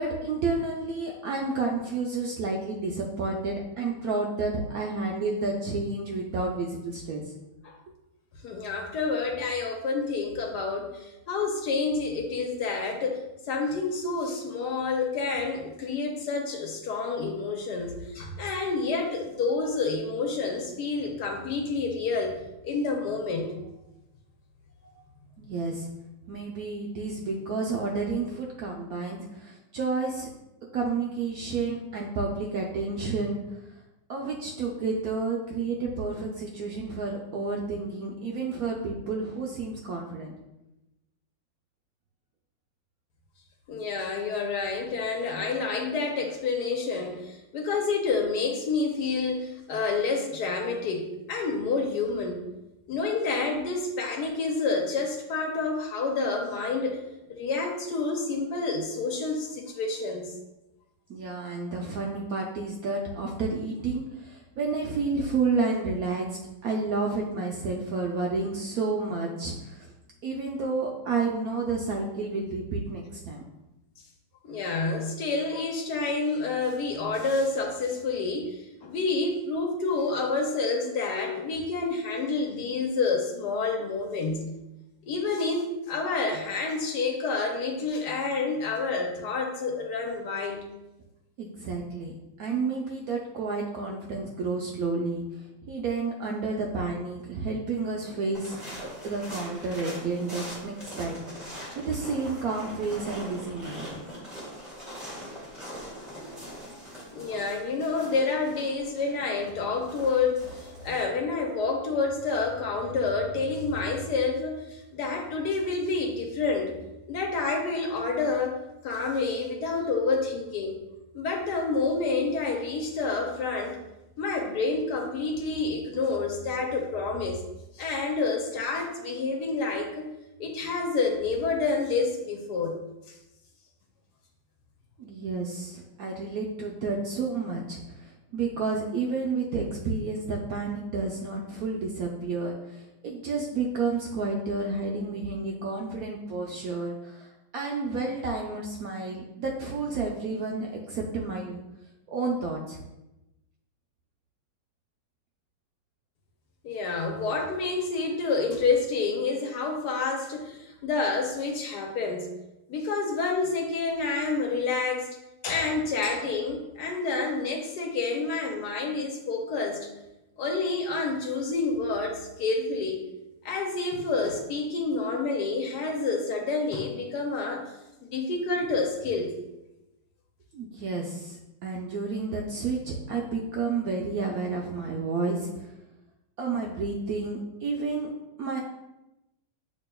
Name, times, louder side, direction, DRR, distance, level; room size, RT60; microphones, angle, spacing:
voice 1, 0.0-7.2 25.4-25.9 26.3-30.3 30.7-33.4 34.1-40.3 61.1-69.9 70.2-73.5 91.4-98.5 99.0-103.9 135.0-151.6 152.1-152.8 180.5-185.7 186.4-188.1 188.4-188.6, right 3 dB, 70° right, -1 dB, 0.8 m, -30 dB
voice 2, 8.4-23.6 43.7-52.4 52.9-57.0 57.3-60.3 74.4-84.5 85.1-90.6 107.1-116.8 117.1-120.8 121.1-123.8 124.2-127.4 127.7-130.1 130.4-132.8 156.6-162.3 162.7-165.1 165.4-169.9 170.4-173.0 173.4-177.7 178.0-179.3, left 4 dB, 70° left, 2 dB, 1.1 m, -28 dB
sound 1, 98.3-111.0, equal, 25° right, 1.8 m, -42 dB
8.1 x 2.9 x 2.2 m, 0.95 s
omnidirectional pair, 2.0 m